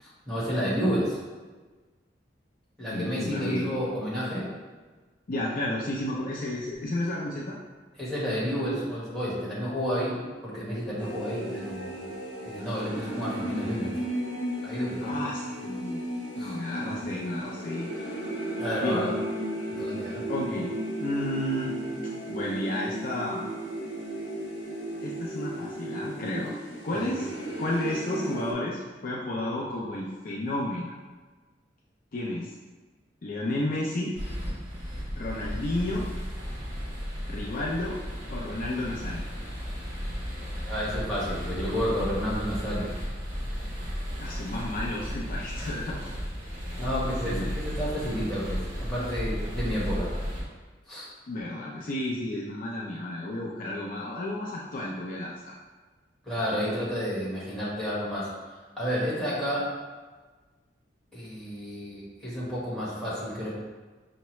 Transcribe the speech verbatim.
No, esa es la de Newell's, la que Messi le hizo La- homenaje. Ya, claro, sí, sí, me acuerdo. Ese, ese, ¿ese no es la camiseta? Esa es la de Newell's Old Boys, que también jugó ahí, porque Messi también jugó ahí, pero eh, no, él es un Argentinos Juniors. Ahí debutó. Ah, sí. No, me agarraste, me agarraste ahí. A ver, ahora Bien, te toca a ti, a ver. ok. Mm, bueno, ya, esta, esta es una fácil, ¿ah? Creo. ¿Cuál es, cuál de estos jugadores fue apodado como el fenómeno? Tienes Lionel Messi, Ronaldinho, Rivaldo o Ronaldo Nazario. Ah, ese es fácil, el gordo Ronaldo Nazario. A su más malos el país. No, pues ese, ese está facilito, pues, aparte de mi época. ¿Verdad? Sí, sí, es mala mía. Ahora voy a buscar algo más, algo más actual, te voy a lanzar. Claro, ahí trata de imaginarte algo más. A ver, esta de acá eh, es un poco más fácil, creo.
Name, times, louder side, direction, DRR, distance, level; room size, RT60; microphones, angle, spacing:
voice 1, 0.0-1.2 2.8-4.5 8.0-10.2 10.4-11.9 12.4-13.9 14.6-15.1 16.4-16.5 16.9-17.0 18.6-19.1 19.7-20.2 26.9-27.1 40.6-42.9 46.8-50.1 50.9-51.1 56.2-58.3 58.8-59.7 61.1-63.5, equal, ahead, -9 dB, 1.3 m, -30 dB
voice 2, 2.9-3.6 5.3-7.6 15.0-16.0 16.4-17.9 18.8-19.1 20.3-21.8 22.3-23.4 25.0-26.5 26.8-27.3 27.6-31.0 32.1-32.5 33.2-34.1 35.1-36.1 37.3-38.0 38.3-39.2 44.2-46.1 47.0-47.5 51.3-55.5, left 1 dB, 50° left, -4 dB, 0.5 m, -32 dB
Sinister Drones, 11.0-28.5, right 1 dB, 75° left, 0.9 m, -35 dB
sound 1, 34.2-50.4, equal, 45° right, 1.1 m, -34 dB
5.6 x 2.1 x 3.0 m, 1.3 s
head